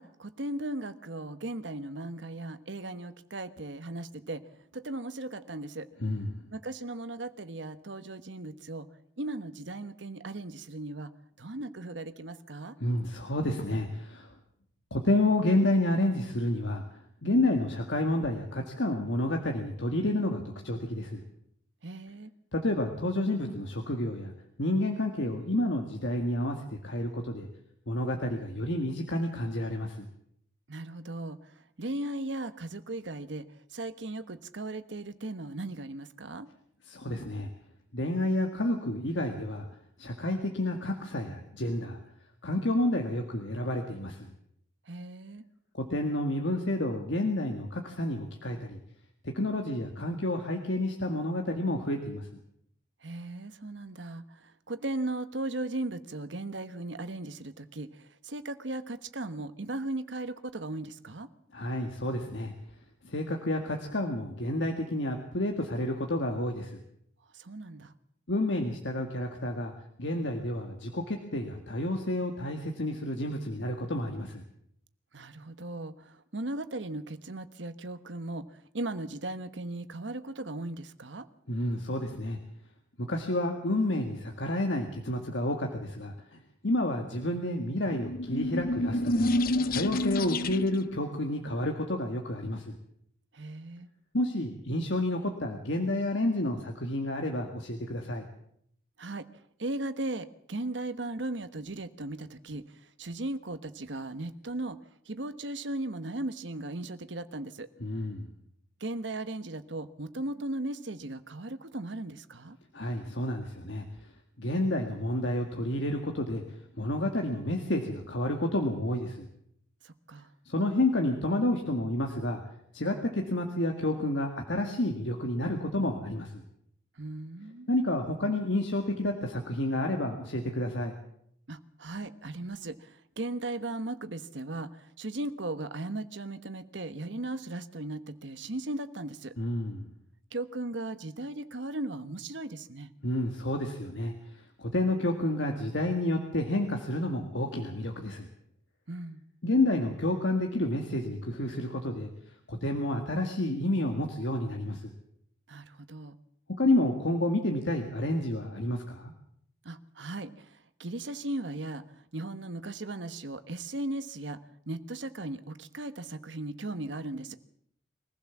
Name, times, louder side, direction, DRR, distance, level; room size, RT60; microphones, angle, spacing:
voice 1, 0.0-4.4 4.7-5.9 6.5-8.9 9.2-11.1 11.4-12.8 21.8-22.3 30.7-33.4 33.7-36.5 44.9-45.4 53.0-61.3 67.3-67.9 75.1-81.3 93.3-93.9 99.0-99.3 99.6-102.6 103.0-104.8 105.1-107.7 108.8-112.6 119.8-120.3 127.0-127.7 131.5-139.3 140.3-142.9 148.9-149.2 155.5-156.2 159.6-161.8 162.1-164.4 164.7-167.3, right 2 dB, 75° right, 11 dB, 1.2 m, -37 dB
voice 2, 12.8-14.3 14.9-16.8 17.2-21.2 22.5-24.3 24.6-27.5 27.9-30.1 36.9-37.5 37.9-39.7 40.0-42.0 42.4-44.3 45.9-48.8 49.2-52.3 61.5-62.5 63.0-66.8 68.3-69.7 70.0-74.4 81.5-82.4 83.1-89.3 89.7-92.6 94.1-98.2 107.8-108.3 112.7-113.9 114.4-116.4 116.8-119.3 120.5-122.4 122.7-126.3 127.7-130.9 139.4-139.9 143.0-144.1 144.6-148.3 149.4-152.1 152.5-154.9 156.6-159.1, left 1 dB, 70° left, 3 dB, 2.0 m, -30 dB
sound 1, 87.9-90.9, left 1 dB, 50° left, 0.7 m, -28 dB
23.5 x 15.5 x 7.3 m, 0.70 s
head